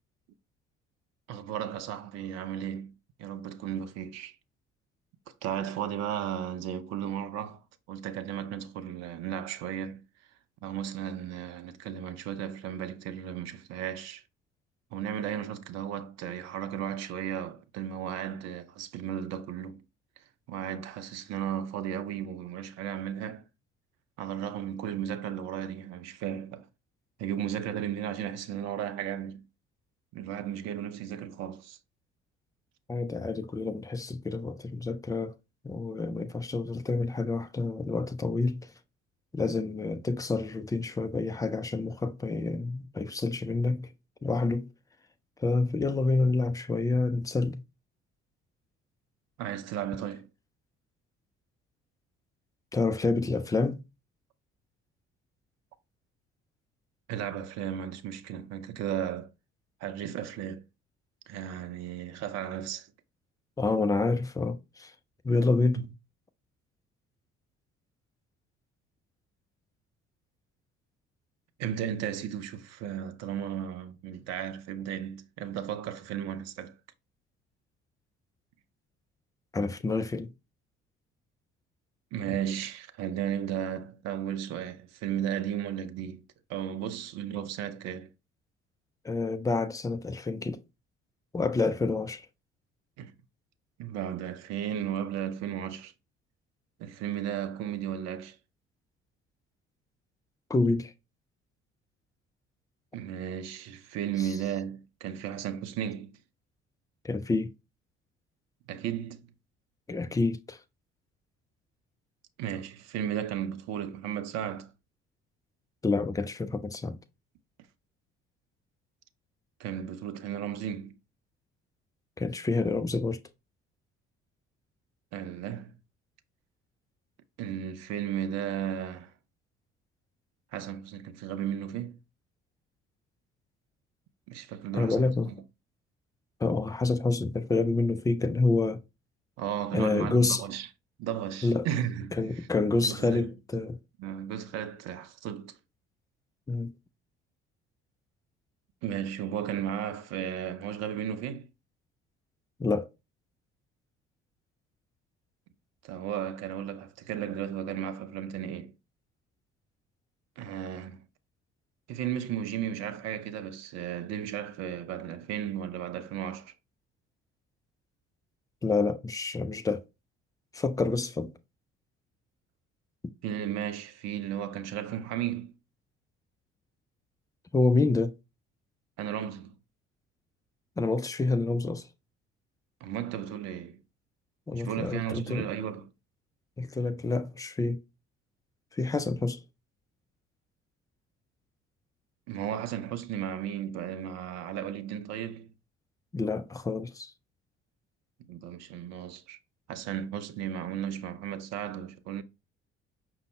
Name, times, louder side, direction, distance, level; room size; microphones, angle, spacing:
voice 1, 1.3-4.4 5.4-7.6 7.9-10.0 10.6-14.2 14.9-19.8 20.5-23.4 24.2-26.7 27.2-29.4 30.1-31.8 49.4-50.3 57.1-59.3 59.8-60.6 61.3-62.9 65.8-65.9 71.6-76.7 82.1-86.2 86.5-88.1 93.0-93.1 93.8-95.9 96.8-98.4 102.9-106.2 108.7-109.3 112.4-114.7 119.6-120.9 125.1-125.7 127.4-129.1 130.5-132.0 134.3-135.4 139.4-140.7 141.0-142.5 142.8-143.3 144.0-145.6 148.8-151.5 155.8-158.7 160.4-161.0 161.9-166.5 173.2-175.5 179.0-179.5 182.8-183.8 184.5-185.9 192.3-195.5 198.3-199.4 199.7-202.2, right 10 dB, 50° right, 0.6 m, -35 dB
voice 2, 32.9-35.3 35.6-38.6 39.3-43.9 44.2-44.7 45.4-47.6 52.7-53.8 63.6-64.9 65.2-65.8 79.5-80.3 89.0-90.6 91.3-92.3 100.5-100.9 107.0-107.5 109.9-110.6 115.8-117.0 122.2-123.2 134.7-135.3 136.4-138.8 139.7-140.4 141.4-141.7 142.2-143.8 146.5-146.7 152.6-152.9 168.6-169.8 170.5-171.3 177.5-178.1 180.8-181.9 184.5-185.5 186.6-187.8 188.8-189.4 196.1-197.1, left 3 dB, 10° left, 0.4 m, -28 dB
5.2 x 2.1 x 4.2 m
figure-of-eight pair, 50°, 35 cm